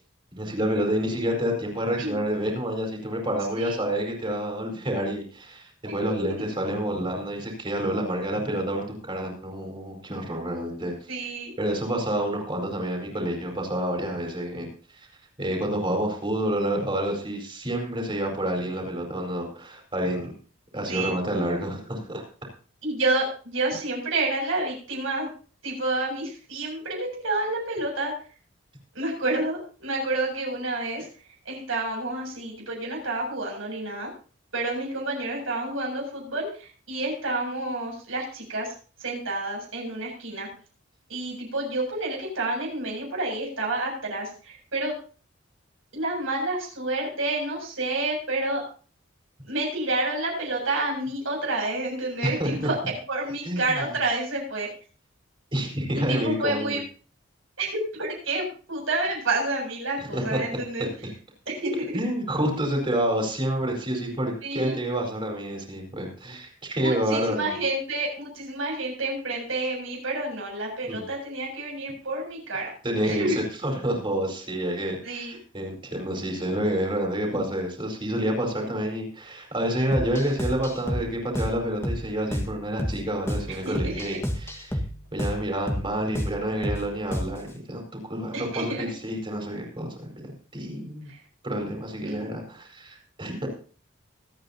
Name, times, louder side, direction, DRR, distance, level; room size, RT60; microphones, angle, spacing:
voice 1, 0.3-10.9 11.6-14.7 15.4-20.3 20.7-22.2 52.2-52.7 53.4-53.7 55.5-56.8 60.1-60.4 61.9-67.5 70.9-71.0 72.8-84.8 85.1-89.9 90.5-91.1 91.4-93.5, right 1 dB, 25° right, 2 dB, 4.6 m, -28 dB
voice 2, 11.1-11.5 20.9-21.1 22.8-25.3 25.6-28.1 28.9-31.1 31.4-34.1 34.5-38.7 39.0-40.5 41.1-44.9 45.9-48.6 49.5-52.8 53.1-54.7 55.9-56.8 57.6-60.9 61.5-62.0 64.4-64.7 66.8-72.7 73.0-73.4 75.0-75.4 83.5-84.2 88.3-88.8 91.1-91.2 92.0-92.3, right 2 dB, 75° right, -1 dB, 7.5 m, -29 dB
sound 1, 79.9-87.5, equal, 15° left, 1.7 m, -31 dB
25.0 x 9.2 x 2.9 m, 0.39 s
head